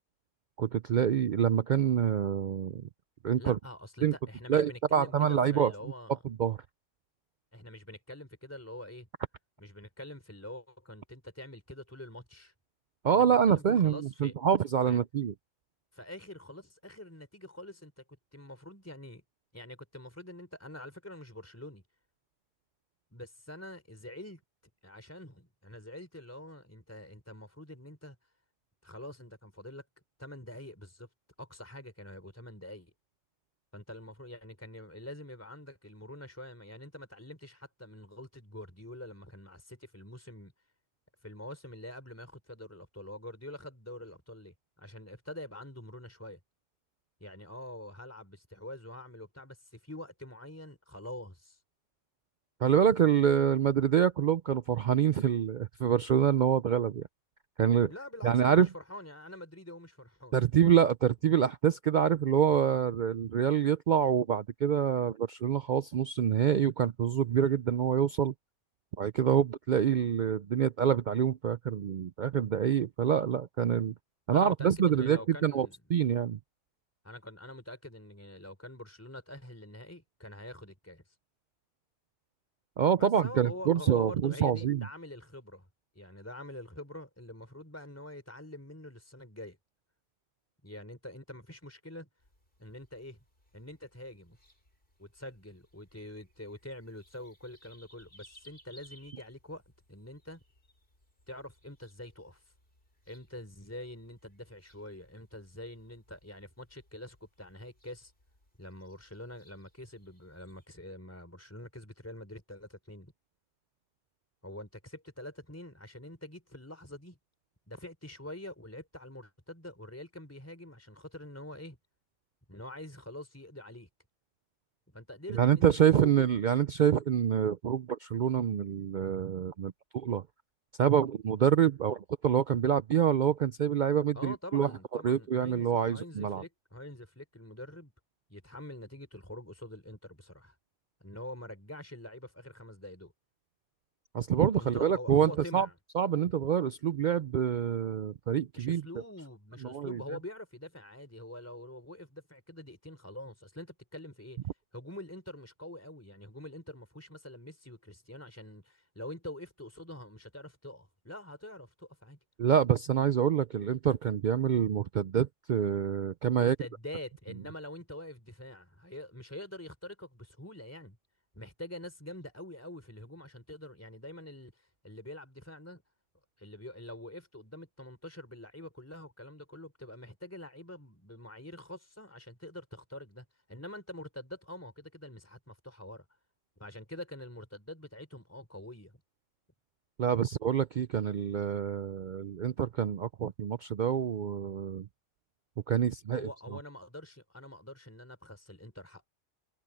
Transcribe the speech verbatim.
كنت تلاقي لما كان آه، الانتر لا اصل انت، كنت احنا مش تلاقي سبعة بنتكلم ثمان كده في لعيبه اللي واقفين في هو، خط الظهر. احنا مش بنتكلم في كده اللي هو ايه، مش بنتكلم في اللي هو كنت انت تعمل كده طول الماتش. اه احنا لا انا بنتكلم في فاهم خلاص عشان في تحافظ على في النتيجه. في اخر خلاص، اخر النتيجة خالص، انت كنت المفروض يعني، يعني كنت المفروض ان انت، انا على فكرة أنا مش برشلوني، بس انا زعلت عشانهم. انا زعلت اللي هو انت انت المفروض ان انت خلاص، انت كان فاضل لك ثماني دقايق بالظبط، اقصى حاجة كانوا هيبقوا ثماني دقايق. فانت المفروض يعني كان يبقى لازم يبقى عندك المرونة شوية، يعني انت ما اتعلمتش حتى من غلطة جوارديولا لما كان مع السيتي في الموسم، في المواسم اللي هي قبل ما ياخد فيها دوري الابطال. هو جوارديولا خد دوري الابطال ليه؟ عشان ابتدى يبقى عنده مرونة شوية. يعني اه هلعب باستحواذ وهعمل وبتاع، بس في وقت معين خلاص. خلي بالك ال- المدريديه كلهم كانوا فرحانين في ال... في برشلونه ان هو اتغلب يعني. كان لا بالعكس، يعني انا مش عارف فرحان، يعني انا مدريدي ومش فرحان. ترتيب، لا ترتيب الاحداث كده، عارف اللي هو الريال يطلع وبعد كده برشلونه خلاص نص النهائي وكان حظوظه كبيره جدا ان هو يوصل، وبعد كده هوب تلاقي الدنيا اتقلبت عليهم في اخر في اخر دقايق. فلا لا كان ال... انا انا اعرف ناس متأكد ان مدريديه لو كتير كانوا كان، مبسوطين يعني. انا كنت انا متأكد ان لو كان برشلونة تأهل للنهائي كان هياخد الكاس. اه بس طبعا هو كانت هو هو فرصه برضه فرصه هي دي، ده عظيمه. عامل الخبرة. يعني ده عامل الخبرة اللي المفروض بقى ان هو يتعلم منه للسنة الجاية. يعني انت انت مفيش مشكلة ان انت ايه، ان انت تهاجم وتسجل وت... وت... وتعمل وتسوي كل الكلام ده كله، بس انت لازم يجي عليك وقت ان انت تعرف امتى ازاي تقف، امتى ازاي ان انت تدافع شوية، امتى ازاي ان انت يعني في ماتش الكلاسيكو بتاع نهائي الكاس، لما برشلونة لما كسب لما كس... لما برشلونة كسبت ريال مدريد ثلاثة اثنين. هو انت كسبت ثلاثة اثنين عشان انت جيت في اللحظة دي دافعت شوية ولعبت على المرتدة، والريال كان بيهاجم عشان خاطر ان هو ايه، ان هو عايز خلاص يقضي عليك. فانت قدرت يعني ان انت انت شايف ان ال... يعني انت شايف ان خروج برشلونه من ال... من البطوله سبب المدرب او الخطه اللي هو كان بيلعب بيها، ولا هو كان سايب اللعيبه مدي اه لكل واحد طبعا طبعا حريته يعمل اللي هاينز هو عايزه في هاينز الملعب؟ فليك هاينز فليك المدرب يتحمل نتيجة الخروج قصاد الانتر بصراحة، ان هو ما رجعش اللعيبة في اخر خمس دقايق دول. اصل برضه خلي انت بالك هو, هو هو انت صعب طمع. صعب ان انت تغير اسلوب لعب آه، فريق مش كبير زي برشلونة اسلوب ان مش هو اسلوب هو يدافع. بيعرف يدافع عادي. هو لو لو وقف دفع كده دقيقتين خلاص. اصل انت بتتكلم في ايه، هجوم الانتر مش قوي قوي. يعني هجوم الانتر ما فيهوش مثلا ميسي وكريستيانو، عشان لو انت وقفت قصادها مش هتعرف تقف. لا هتعرف تقف عادي. لا بس انا عايز اقول لك الانتر كان بيعمل مرتدات آه، كما يجب. مرتدات، انما لو انت واقف دفاع هي... مش هيقدر يخترقك بسهولة يعني. محتاجة ناس جامدة قوي قوي في الهجوم عشان تقدر، يعني دايما ال... اللي بيلعب دفاع ده، اللي بي... لو وقفت قدام ال تمنتاشر باللعيبه كلها والكلام ده كله، بتبقى محتاجه لعيبه بمعايير خاصه عشان تقدر تخترق ده. انما انت مرتدات اه، ما هو كده كده المساحات مفتوحه ورا، فعشان كده كان المرتدات بتاعتهم اه قويه. لا بس بقول لك ايه، كان ال- آه، الانتر كان اقوى في الماتش ده و... وكان يستحق هو هو بصراحه. انا ما اقدرش انا ما اقدرش ان انا ابخس الانتر حقه.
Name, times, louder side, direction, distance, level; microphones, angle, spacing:
voice 1, 0.6-2.9 3.2-3.6 4.0-4.1 4.5-5.7 6.2-6.6 13.0-15.3 52.6-57.0 57.6-57.9 58.2-58.7 60.3-68.3 69.0-73.9 74.3-76.4 82.8-84.8 125.3-130.2 130.8-134.7 135.0-136.4 144.1-145.7 145.9-148.8 149.6-150.0 162.4-166.6 190.0-194.9 195.7-196.3, right 9 dB, 55° right, 0.5 m, -26 dB
voice 2, 3.4-6.2 7.5-9.1 9.6-12.5 13.1-14.3 14.9-15.0 15.9-18.0 18.3-19.2 19.5-21.8 23.1-24.4 24.8-28.2 28.8-29.8 30.2-31.1 31.4-32.9 33.7-40.5 41.2-46.4 47.2-51.6 57.9-60.4 74.3-75.8 77.0-81.0 83.0-85.7 85.9-89.6 90.6-92.1 92.6-93.2 93.5-94.4 95.0-99.6 99.9-100.4 101.3-102.4 103.1-108.1 108.6-113.1 114.4-117.2 117.7-121.8 122.5-123.9 124.9-126.1 134.1-137.9 138.3-140.5 141.0-143.1 144.6-145.7 148.6-154.4 154.7-162.2 166.3-171.0 171.3-174.5 174.8-175.8 176.4-186.0 186.6-189.0 196.1-199.1, left 1 dB, 10° left, 4.2 m, -45 dB
sound 1, 92.2-110.7, equal, 50° left, 6.5 m, -63 dB
omnidirectional pair, 1.2 m